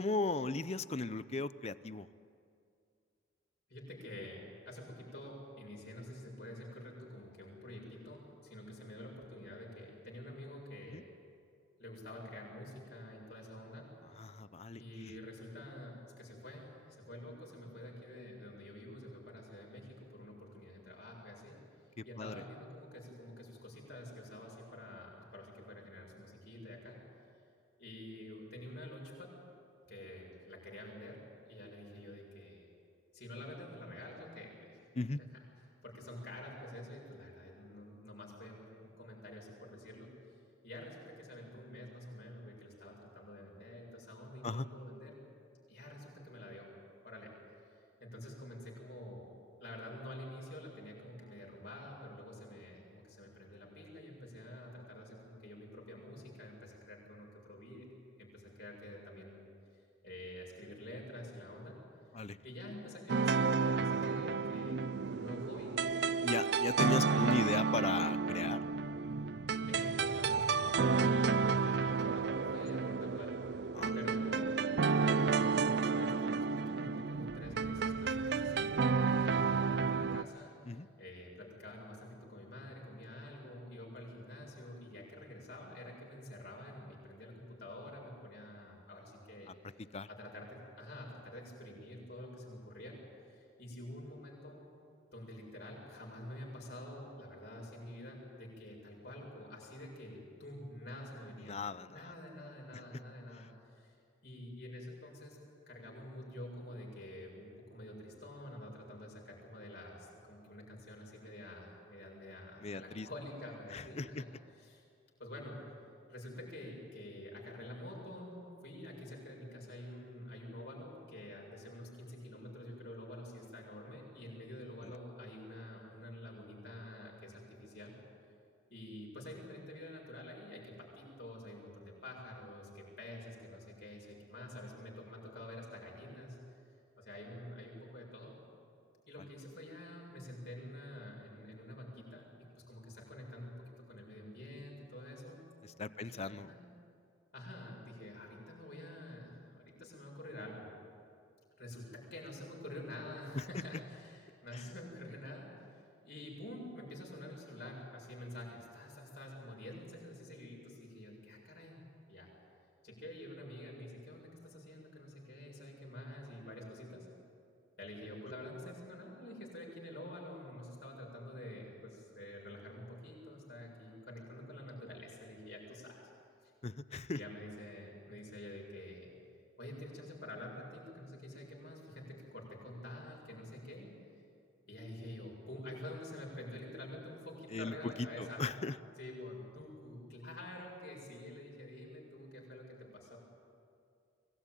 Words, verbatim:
¿Cómo lidias con el bloqueo creativo? Fíjate que hace poquito inicié, no sé si se puede decir correcto, como que un proyectito, sino que se me dio la oportunidad de que tenía un amigo Ujú. que le gustaba crear música y toda esa onda, Ah, vale. y resulta pues, que se fue, se fue loco, se me fue de aquí de, de donde yo vivo, se fue para Ciudad de México por una oportunidad de trabajo y así, Qué y andaba padre. vendiendo como que, su- como que sus cositas que usaba así para, pues, para así que para generar su musiquita y acá. Y tenía una Launchpad que la quería vender y ya le dije yo de que si no la vendes me la regalas o qué, le dije. Ujú. Porque son caras, pues eso, y pues la verdad no, nomás fue un comentario así por decirlo. Y ya resulta que se aventó un mes más o menos de que lo estaba tratando de vender y toda esa onda y no la Ajá. pudo vender. Y ya resulta que me la dio. Órale. Entonces comencé como, la verdad no al inicio la tenía como que medio arrumbada, pero luego se me, como que se me prendió la pila y empecé a tratar de hacer como que yo mi propia música, empecé a crear que uno que otro beat, empecé a crear que también eh, a escribir letras y la onda. Vale. Y ya empecé a empecé a tomar así que, que como que un nuevo hobby. ¿Ya ya tenías como una idea Y para crear? eh, no, la verdad es que no, y te digo, la verdad no fue tal cual, Ah, pero empecé a comenzar y resulta que me metí como tres meses, cositas así, eh, llegaba a la casa, ujú. eh, platicaba nomás tantito con mi madre, comía algo, iba para el gimnasio y ya que regresaba era que me encerraba en, y prendía la computadora, me ponía ahora sí A que practicar. a tratar de, ajá, a tratar de exprimir todo lo que se me ocurría. Y si hubo un momento donde literal jamás me había pasado, la verdad, así en mi vida, de que tal cual, o así de que tú, nada se me venía, Nada, nada. nada, de nada, de nada, de nada, de nada. Y, y en ese entonces cargaba un mood yo como de que un poco medio tristón, andaba tratando de sacar como de las, como que una canción así media, media, media Media triste. melancólica, media así, ajá. Pues bueno, resulta que, que agarré la moto, fui, aquí cerca de mi casa hay un, hay un óvalo que ha de ser unos quince kilómetros, yo creo el óvalo sí está enorme, y en medio del Vale. óvalo hay una, una lagunita que es artificial, y pues hay diferente vida natural ahí, hay que patitos, hay un montón de pájaros, que peces, que no sé qué, y sé qué más, a veces me, to- me ha tocado ver hasta gallinas, o sea, hay un, hay un poco de todo. Y lo que Vale. hice fue ya me senté en una, en, en una banquita y pues como que estar conectando un poquito con el medio ambiente y todo eso. Estar Y dije, pensando. ah, ajá, dije, ahorita me voy a, ahorita se me va a ocurrir algo. Resulta que no se me ocurrió nada. No se me ocurrió nada. Y pum, me empieza a sonar el celular, así mensajes, tas, tas, tas, como diez mensajes así seguiditos. Y dije yo, de que, ah, caray. Y ya, chequé y era una amiga, me dice, ¿qué onda? ¿Qué estás haciendo? Que no sé qué, ¿sabe qué más? Y varias cositas. Ya le dije yo, pues la verdad no estoy haciendo nada. Le dije, estoy aquí en el óvalo, nomás estaba tratando de, pues, de relajarme un poquito, estaba aquí conectando con la naturaleza. Le dije, ya tú sabes. Y ya me dice, me dice ella de que, oye, ¿tienes chance para hablar un ratito? Que no sé qué, ¿sabe qué más? Fíjate que corté con tal, que no sé qué. Y ya dije yo, pum, ahí fue donde se me prendió literalmente un foquito El arriba de la foquito. cabeza. Sí, por tú, claro que sí, le dije, dime tú, ¿qué fue lo que te pasó?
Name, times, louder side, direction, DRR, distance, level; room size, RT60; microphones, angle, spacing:
voice 1, 0.0-2.1 10.9-11.0 14.2-15.1 22.2-22.3 34.9-35.2 44.4-44.7 62.1-62.4 66.2-68.6 73.7-74.0 80.7-80.9 89.5-89.6 89.9-90.1 101.4-102.1 103.3-103.4 112.6-113.1 113.7-114.2 124.8-125.0 145.6-146.5 153.4-153.5 154.5-154.7 176.6-177.2 187.5-188.8, left 3 dB, 35° left, 15 dB, 0.6 m, -37 dB
voice 2, 3.7-4.4 4.7-11.1 11.8-13.9 14.7-21.6 22.0-27.3 27.8-29.3 29.9-31.2 31.5-32.7 33.1-34.9 35.8-40.1 40.6-45.1 45.7-46.7 47.0-47.3 47.7-57.9 58.2-59.4 60.0-61.8 62.4-65.8 67.1-67.4 69.7-73.7 73.9-74.6 74.9-89.8 90.1-93.0 93.3-94.6 95.1-101.6 101.9-104.0 104.2-105.4 105.7-114.3 114.6-114.8 115.2-115.6 116.1-118.4 118.6-127.9 128.7-136.6 137.0-138.3 139.1-142.2 142.7-145.4 146.1-146.7 147.3-150.7 151.6-161.8 162.1-162.3 162.8-167.1 167.8-176.0 176.4-176.5 177.1-179.1 179.6-183.9 184.7-188.4 189.0-193.2, left 1 dB, 60° left, -1 dB, 7.2 m, -48 dB
sound 1, 63.1-80.2, right 4 dB, 60° right, 0.5 m, -32 dB
24.0 x 18.5 x 9.3 m, 2.3 s
head